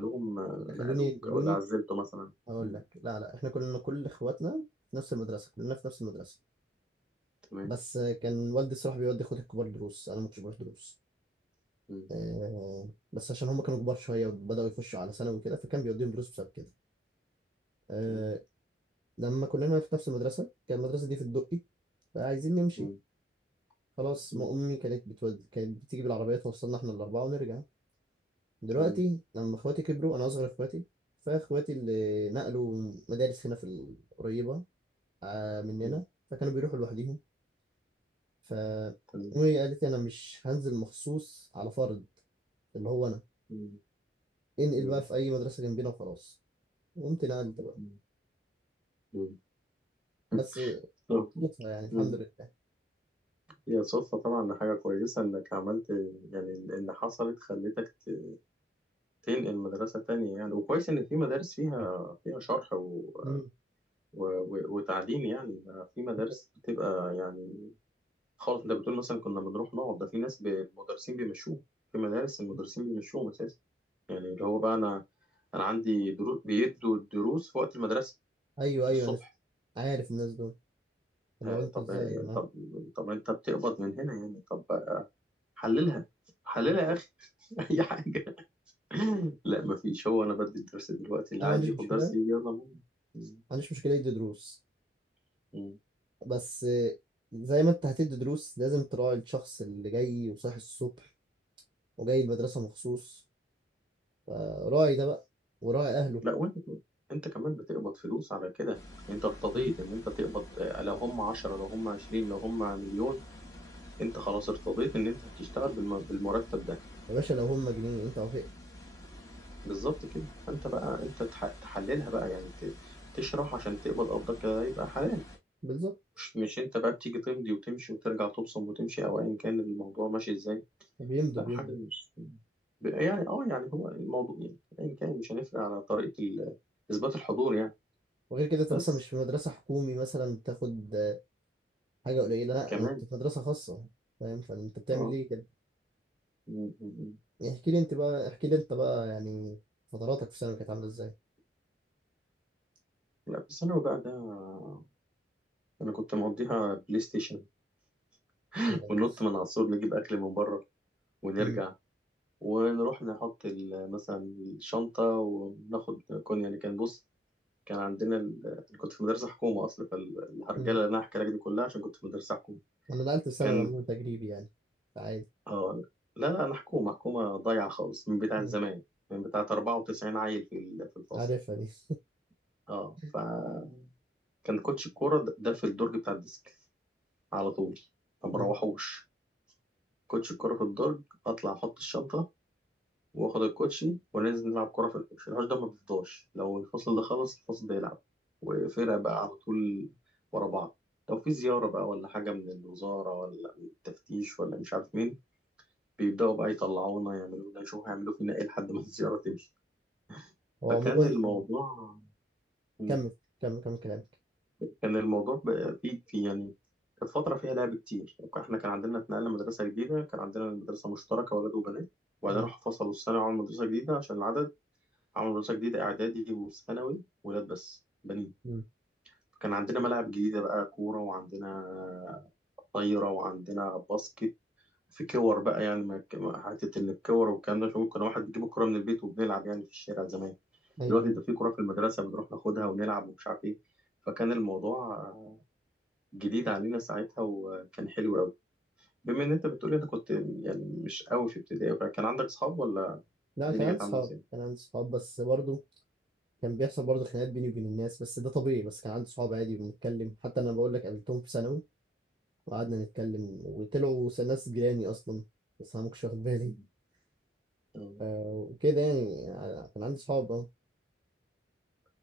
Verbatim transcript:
لهم خلوني لو خلوني عزلته مثلا. اقول لك، لا لا، احنا كنا كل اخواتنا في نفس المدرسه، كلنا في نفس المدرسه. تمام. بس كان والدي الصراحه بيودي اخواتي الكبار دروس، انا ما كنتش بروح دروس. مم. آه بس عشان هم كانوا كبار شويه وبداوا يخشوا على ثانوي كده، فكان بيوديهم دروس بسبب كده. مم. آه لما كلنا في نفس المدرسه، كان المدرسه دي في الدقي، فعايزين نمشي. مم. خلاص، ما مم. امي كانت بتود... كانت بتيجي بالعربيه توصلنا احنا الاربعه ونرجع. مم. دلوقتي لما اخواتي كبروا، انا اصغر اخواتي، فاخواتي اللي نقلوا مدارس هنا في القريبه آه، مننا، مم. فكانوا بيروحوا لوحديهم. تمام. فأمي قالت لي أنا مش هنزل مخصوص على فرد اللي هو أنا، مم. انقل بقى مم. في أي مدرسة جنبنا وخلاص. وقمت نقلت بقى، مم. مم. بس طب. صدفة يعني، الحمد مم. لله. هي صدفة طبعا، ده حاجة كويسة إنك عملت يعني اللي حصلت خلتك ت- تنقل مدرسة تانية يعني. وكويس إن في مدارس فيها فيها شرح و... مم. و... و... وتعليم يعني. ده في مدارس بتبقى يعني خالص. انت بتقول مثلا كنا بنروح نقعد، ده في ناس ب- المدرسين بيمشوه في مدارس، المدرسين بيمشوهم اساسا يعني. اللي هو بقى انا انا عندي دروس، بيدوا الدروس في وقت المدرسه أيوه أيوه، أنا الصبح. عارف الناس دول. اللي هو آه، أنت طب إزاي آه، أنا. طب طب انت بتقبض من هنا يعني. طب آه، حللها حللها يا اخي. اي حاجه. لا مفيش. هو انا بدي الدرس دلوقتي، اللي أنا ما عايز عنديش ياخد درس مشكلة، يجي يلا بينا. مم. ما عنديش مشكلة يدي دروس، مم. بس زي ما أنت هتدي دروس لازم تراعي الشخص اللي جاي وصاحي الصبح وجاي المدرسة مخصوص، فراعي ده بقى وراعي أهله. لا، وانت انت كمان بتقبض فلوس على كده. انت ارتضيت ان انت تقبض، آه، لو هم عشرة، لو هم عشرين، لو هم مليون، انت خلاص ارتضيت ان انت تشتغل بالم- بالمرتب ده. يا باشا لو هم جنيه أنت وافقت. بالظبط كده. فانت بقى انت تح- تحللها بقى يعني، ت- تشرح عشان تقبض قبضك كده يبقى حلال. بالظبط. مش مش انت بقى بتيجي تمضي وتمشي وترجع تبصم وتمشي، او ايا كان الموضوع ماشي ازاي. بيمضوا لا حاجه بيمضوا. مش ب- يعني اه يعني هو الموضوع يعني ايا كان مش هنفرق على طريقه ال- اثبات الحضور يعني. وغير كده انت مثلا بس مش في مدرسة حكومي مثلا بتاخد آه، حاجة قليلة، لا انت كمان في مدرسة خاصة، فاهم؟ فانت بتعمل اه. ليه كده؟ م- م- م. يعني احكي لي انت بقى، احكي لي انت بقى يعني فتراتك في الثانوي كانت عاملة ازاي؟ لا في الثانوي بقى ده انا كنت مقضيها بلاي ستيشن، وننط من على السور نجيب اكل من بره امم. ونرجع، ونروح نحط ال- مثلا الشنطة وناخد كون يعني. كان بص، كان عندنا ال... أنا كنت في مدرسة حكومة أصلا، فالهرجلة امم. اللي أنا هحكي لك دي كلها عشان كنت في مدرسة حكومة. انا نقلت الثانوي كان عموما تجريبي يعني، عادي. آه لا لا، أنا حكومة حكومة ضايعة خالص من بتاعة مم. زمان، من بتاعة أربعة وتسعين عيل في ال- في الفصل. عارفها دي. آه فكان كوتش الكورة ده ده في الدرج بتاع الديسك على طول، ما مم. بروحوش. كوتش الكورة في الدرج، أطلع أحط الشنطة واخد الكوتشي وننزل نلعب كورة في الحوش. الحوش ده ما بيفضاش، لو الفصل ده خلص الفصل ده يلعب، وفرق بقى على طول ورا بعض. لو في زيارة بقى ولا حاجة من الوزارة ولا من التفتيش ولا مش عارف مين، بيبدأوا بقى يطلعونا يعملوا لنا يشوفوا هيعملوا فينا ايه لحد ما الزيارة تمشي. هو فكان عموما، الموضوع كمل كمل كمل كلامك. كان الموضوع بقى في في يعني كانت فترة فيها لعب كتير. احنا كان عندنا اتنقلنا مدرسة جديدة، كان عندنا مدرسة مشتركة ولاد وبنات، وبعدين مم. راحوا فصلوا السنة وعملوا مدرسة جديدة عشان العدد. عملوا مدرسة جديدة إعدادي وثانوي ولاد بس بنين. مم. كان عندنا ملاعب جديدة بقى كورة، وعندنا طايرة، وعندنا باسكت، في كور بقى يعني. ما ما- حتة إن الكور والكلام ده، شو كان واحد بيجيب الكورة من البيت وبنلعب يعني في الشارع زمان. دلوقتي ايوه. ده في كورة في المدرسة بنروح ناخدها ونلعب ومش عارف إيه. فكان الموضوع جديد علينا ساعتها وكان حلو أوي. بما إن أنت بتقولي أنت كنت يعني مش قوي في ابتدائي، كان عندك أصحاب ولا لا كان الدنيا عندي كانت عاملة صحاب، إزاي؟ كان عندي صحاب بس برضه كان بيحصل برضه خناقات بيني وبين الناس، بس ده طبيعي. بس كان عندي صحاب عادي بنتكلم، حتى انا بقول لك قابلتهم في ثانوي وقعدنا نتكلم وطلعوا ناس جيراني اصلا، بس انا مكنتش واخد بالي. آه، وكده يعني، آه، كان عندي صحاب اه.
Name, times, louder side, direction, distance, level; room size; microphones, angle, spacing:
voice 1, 0.0-2.3 2.6-2.8 7.5-7.8 11.9-12.1 18.1-18.3 22.8-22.9 24.3-24.5 28.8-29.0 35.8-36.0 39.1-39.4 43.5-43.8 44.8-45.0 47.8-48.0 49.1-49.4 50.3-50.7 51.1-51.4 51.9-52.2 53.7-58.3 59.3-63.4 64.1-67.7 68.4-71.6 71.9-73.5 74.1-75.0 75.5-78.1 81.4-85.0 85.6-86.0 86.5-87.0 87.5-88.2 88.9-92.8 93.1-93.4 95.5-95.8 106.2-106.8 107.1-108.8 109.1-113.2 114.0-116.8 119.6-122.7 123.1-125.2 126.2-130.6 131.5-132.4 132.8-136.5 136.9-137.7 138.7-138.8 142.7-143.0 144.9-145.2 146.5-147.2 153.3-154.8 155.8-157.4 158.5-160.6 161.2-161.7 162.4-167.0 167.7-172.6 173.4-173.7 175.5-175.8 176.2-178.8 179.1-181.2 182.7-183.9 184.4-186.4 187.3-187.7 188.2-189.0 190.1-192.3 193.1-197.9 198.4-199.9 200.3-200.7 201.1-203.7 204.1-205.1 206.0-209.4 210.1-210.3 210.8-212.0 212.8-213.0 214.6-216.5 217.0-221.9 222.2-224.5 225.1-227.8 228.0-228.3 229.4-232.2 232.7-234.3 235.0-240.3 240.9-243.5 244.1-245.4 246.1-248.3 249.0-253.0 253.5-254.2 266.4-266.6 267.7-268.0, equal, 5° right, 1.4 m, -33 dB
voice 2, 0.8-1.6 2.5-4.6 4.9-6.3 7.6-10.9 12.1-16.7 17.9-18.4 19.2-21.6 22.1-22.9 24.0-27.6 28.6-30.8 31.3-34.6 35.2-36.0 36.3-37.2 38.5-38.9 39.3-42.0 42.7-43.2 44.6-46.3 47.0-47.8 50.3-50.8 51.6-52.2 63.2-63.5 72.5-72.6 78.6-79.2 79.8-80.5 81.4-82.4 86.7-86.8 91.4-92.1 93.5-94.6 96.2-97.0 97.3-101.1 102.0-103.2 104.3-105.2 105.6-106.2 109.5-109.7 117.1-118.5 125.6-126.0 131.0-131.8 138.3-141.2 142.0-143.9 144.2-145.4 147.4-149.6 149.9-151.1 158.7-158.8 161.4-161.6 170.6-170.8 172.9-174.5 175.0-175.2 178.4-178.6 181.1-181.8 183.0-183.1 188.3-188.5 210.6-211.4 212.9-213.1 213.4-214.0 222.3-222.5 228.4-228.6 240.8-241.2 253.4-255.6 256.4-261.6 262.5-265.2 265.6-266.5 268.0-270.5, right 2 dB, 30° right, 0.6 m, -32 dB
sound 1, 108.7-125.4, left 1 dB, 20° left, 1.0 m, -48 dB
6.6 x 2.9 x 2.4 m
head